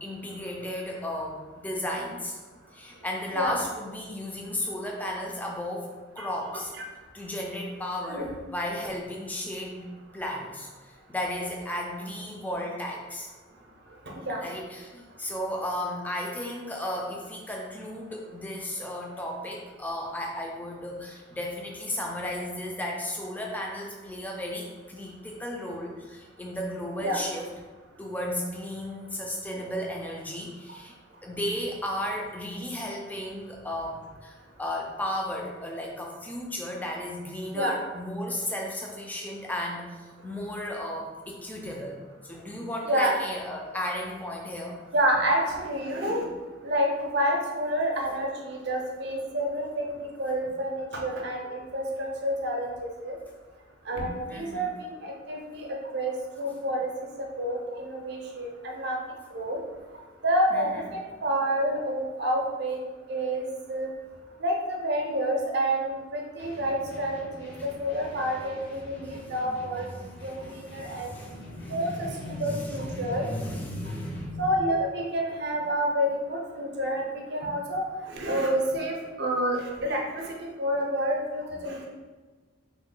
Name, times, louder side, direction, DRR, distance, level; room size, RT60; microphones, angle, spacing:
voice 1, 0.0-2.4 2.7-5.9 6.1-6.7 7.1-9.9 10.1-13.3 14.3-27.5 28.0-30.9 31.2-44.8 54.3-54.6 60.5-60.8 69.0-69.3 70.4-74.5, left 1 dB, 10° left, -1 dB, 0.3 m, -34 dB
voice 2, 44.9-46.3 46.6-53.2 53.9-55.7 55.9-56.9 57.4-59.0 59.3-59.6 60.2-62.8 63.1-63.9 64.4-69.9 70.2-71.1 71.7-73.3 74.4-77.0 77.3-77.8 78.1-81.9, equal, 55° right, 0 dB, 0.6 m, -28 dB
sound 1, 66.4-74.3, equal, 55° left, 0.7 m, -46 dB
3.1 x 2.2 x 3.7 m, 1.3 s
head